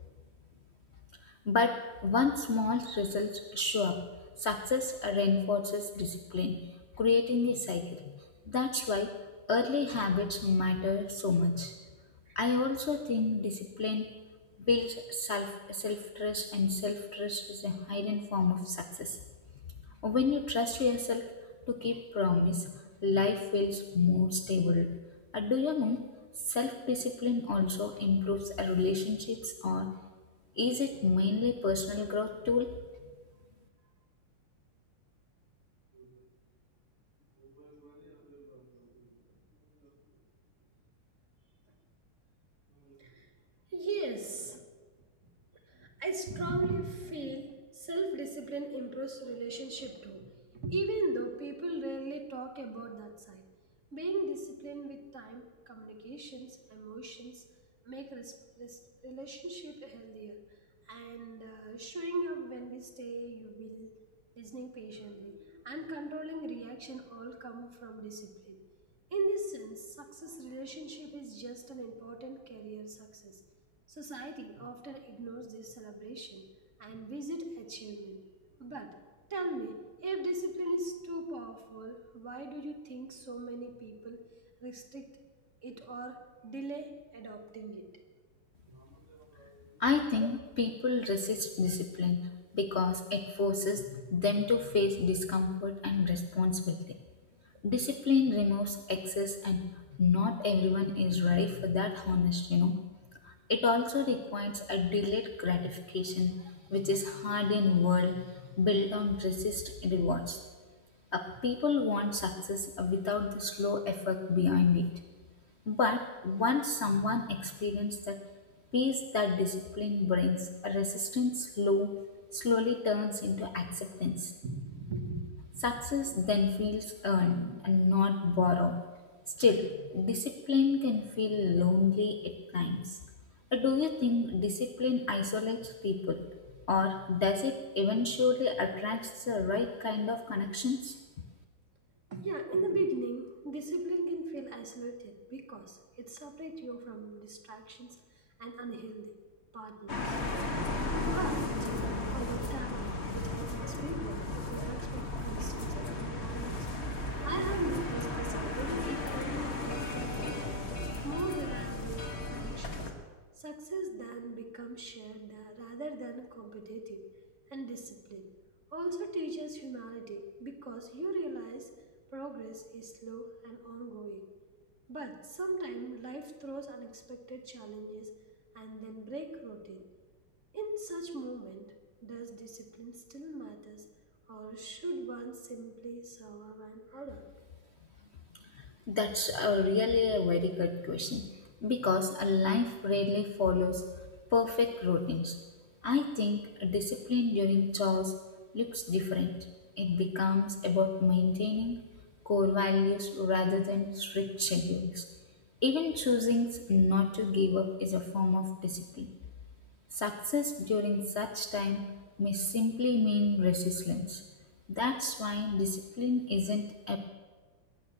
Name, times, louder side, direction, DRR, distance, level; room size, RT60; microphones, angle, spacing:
voice 1, 1.2-1.7 2.0-4.0 4.4-6.6 7.0-8.1 8.5-9.1 9.5-11.7 12.4-14.1 14.7-19.2 20.0-21.2 21.7-24.9 25.3-26.0 26.5-29.9 30.6-32.7 89.8-92.2 92.5-96.8 97.6-99.6 100.0-102.8 103.2-110.4 111.1-114.8 115.7-118.2 118.7-121.9 122.3-124.3 125.6-127.4 127.6-128.7 129.4-133.0 133.5-136.2 136.7-141.0 188.5-191.2 191.6-193.8 194.3-195.4 195.8-198.1 198.5-199.3 199.8-201.8 202.3-205.1 205.6-209.1 209.9-211.9 212.2-214.2 214.7-217.0, left 4 dB, 65° left, 7 dB, 0.6 m, -29 dB
voice 2, 37.4-39.2 39.8-39.9 42.8-43.3 43.7-44.6 45.7-53.4 53.9-57.4 57.8-60.4 60.9-63.9 64.4-68.6 69.1-73.4 73.9-76.4 76.8-78.2 78.6-78.9 79.3-84.2 84.6-85.1 85.6-87.8 88.7-89.8 90.1-90.3 105.6-105.7 124.4-125.6 126.1-126.2 127.2-127.6 128.4-128.5 142.1-149.2 149.5-150.2 150.9-151.7 152.1-160.6 161.0-162.8 163.4-167.0 167.5-168.3 168.7-171.7 172.1-174.2 174.9-178.1 178.5-179.8 180.5-181.7 182.0-183.8 184.3-187.2, right 2 dB, 40° right, 5 dB, 1.6 m, -39 dB
sound 1, 149.9-162.9, left 2 dB, 35° left, 1.7 m, -35 dB
21.0 x 9.3 x 7.3 m, 1.4 s
omnidirectional pair, 2.3 m